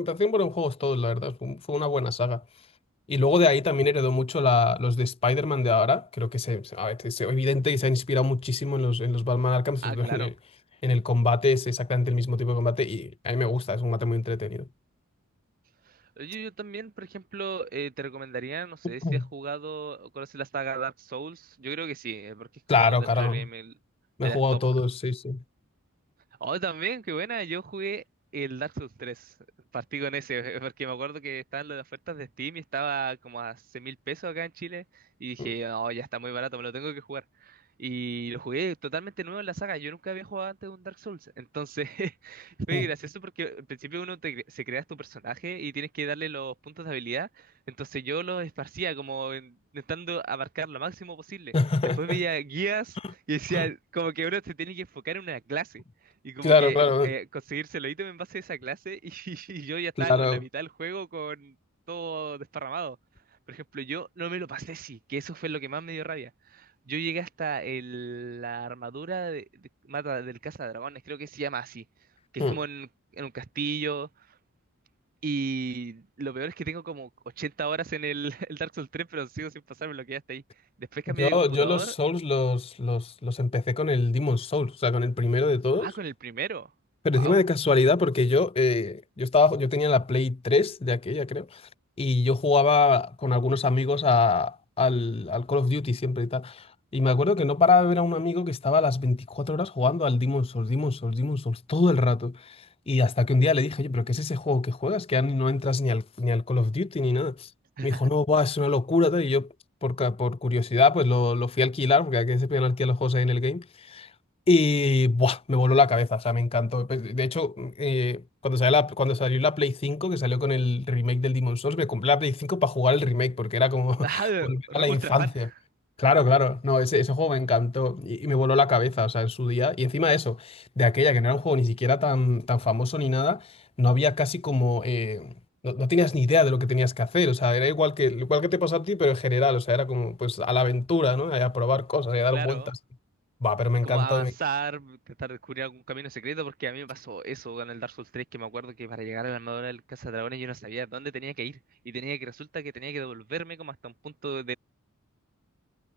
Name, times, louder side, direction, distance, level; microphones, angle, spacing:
voice 1, 0.0-2.4 3.1-10.3 10.8-14.7 18.8-19.2 22.7-23.5 24.2-25.4 35.4-35.5 42.7-42.9 51.5-52.2 53.5-53.7 56.4-57.1 60.0-60.4 72.4-72.6 81.1-85.9 87.0-91.6 92.0-96.7 96.9-107.5 107.8-109.5 109.8-114.1 114.5-125.5 126.0-135.3 135.6-142.8 143.4-144.3, left 3 dB, 25° left, 0.4 m, -24 dB
voice 2, 9.8-10.3 16.2-23.7 24.2-24.6 26.4-28.0 28.3-29.3 29.7-51.5 52.0-55.8 56.2-61.5 61.9-63.0 63.5-71.8 72.3-72.9 73.1-74.1 75.2-77.1 77.4-80.4 80.8-81.9 85.8-86.7 87.1-87.4 107.8-108.0 124.0-125.3 142.3-142.7 143.8-151.6 151.8-154.5, right 5 dB, 40° right, 0.5 m, -34 dB
head